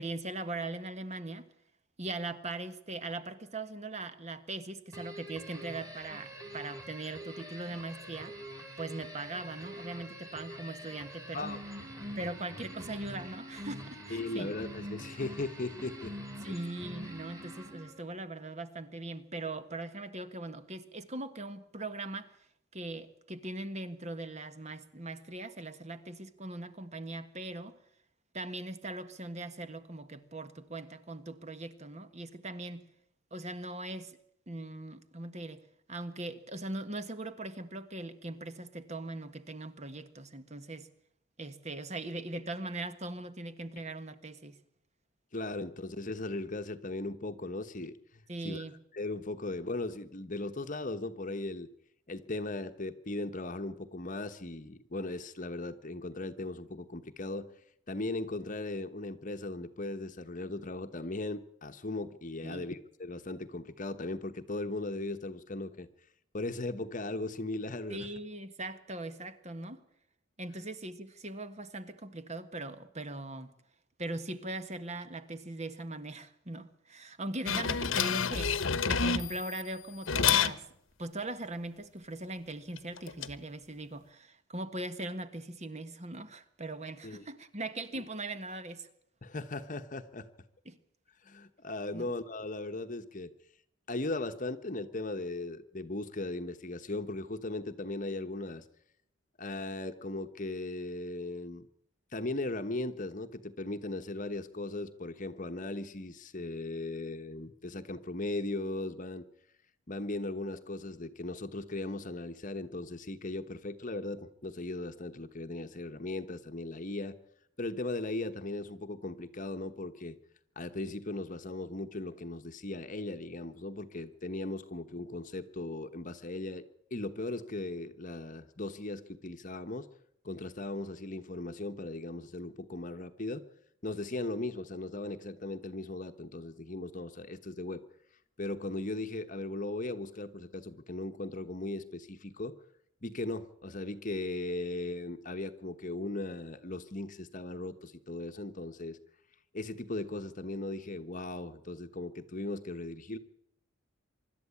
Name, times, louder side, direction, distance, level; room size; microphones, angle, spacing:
voice 1, 0.0-1.5 2.0-8.4 8.8-11.6 12.2-14.6 16.4-22.3 22.7-27.8 28.3-32.8 33.3-34.2 34.5-35.6 35.9-40.9 41.4-44.6 48.3-48.8 62.4-62.7 67.9-69.8 70.4-73.5 74.0-80.7 81.0-88.9 90.6-90.8 91.9-92.1, right 2 dB, 35° right, 1.5 m, -40 dB
sound 1, 4.9-18.1, equal, 15° right, 4.5 m, -45 dB
voice 2, 14.1-16.1 16.5-16.6 45.3-48.6 48.9-51.7 52.1-57.5 57.9-65.9 66.3-68.1 87.0-87.3 89.2-90.3 91.2-93.3 93.9-98.7 99.4-101.7 102.1-109.2 109.9-117.2 117.6-120.2 120.6-126.6 126.9-129.9 130.2-133.4 133.8-137.8 138.4-142.5 143.0-149.0 149.5-153.2, left 2 dB, 40° left, 1.1 m, -38 dB
sound 2, 77.5-79.6 80.1-80.6 82.8-83.3, left 7 dB, 75° left, 1.1 m, -28 dB
25.0 x 12.5 x 8.6 m
head